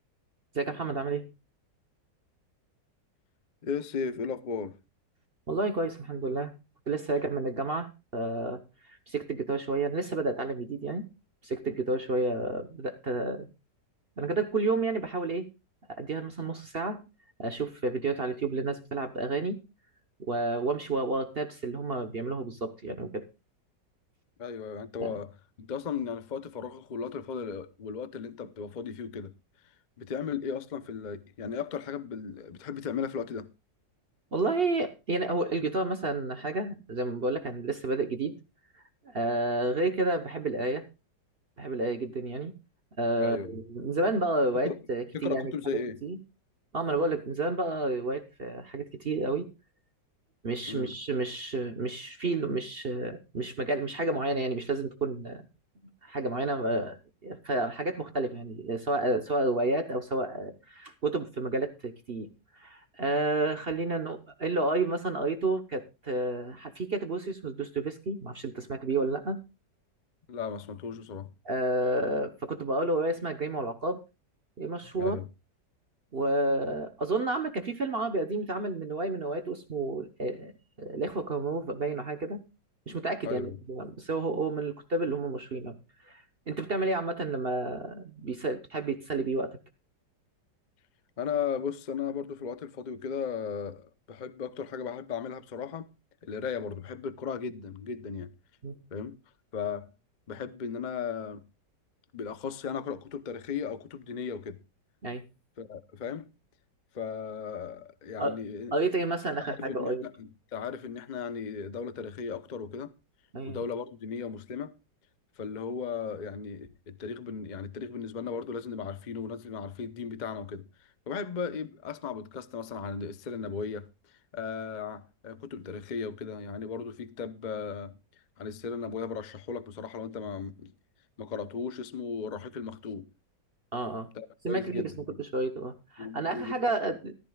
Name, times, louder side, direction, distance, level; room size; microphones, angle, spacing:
voice 1, 0.5-1.2 5.5-6.5 6.9-8.6 9.1-11.1 11.4-13.5 14.2-15.5 15.9-17.1 17.4-19.6 20.2-23.3 25.0-25.1 34.3-38.4 39.1-40.8 41.6-42.5 43.0-46.2 46.7-49.5 50.4-55.5 56.0-57.0 57.2-69.4 71.4-74.0 74.6-75.2 76.1-80.5 80.8-82.5 82.9-85.8 86.1-89.6 98.6-98.8 105.0-105.2 108.2-108.4 108.7-110.1 113.3-113.6 133.7-134.1 134.4-134.9 135.3-137.1, right 2 dB, 40° right, 1.0 m, -30 dB
voice 2, 3.6-4.8 24.4-29.3 29.6-33.5 43.2-43.6 44.6-44.8 45.1-46.0 50.7-50.9 70.3-71.3 74.8-75.3 83.2-83.6 91.2-95.9 96.2-98.3 98.9-99.2 99.5-99.9 100.3-101.4 102.1-104.6 105.6-106.3 106.9-108.7 109.4-112.9 113.5-114.7 115.4-128.0 128.4-130.7 131.2-133.1 134.1-135.2 136.0-136.6, left 6 dB, 45° left, 0.5 m, -36 dB
15.0 x 14.0 x 2.3 m
omnidirectional pair, 1.9 m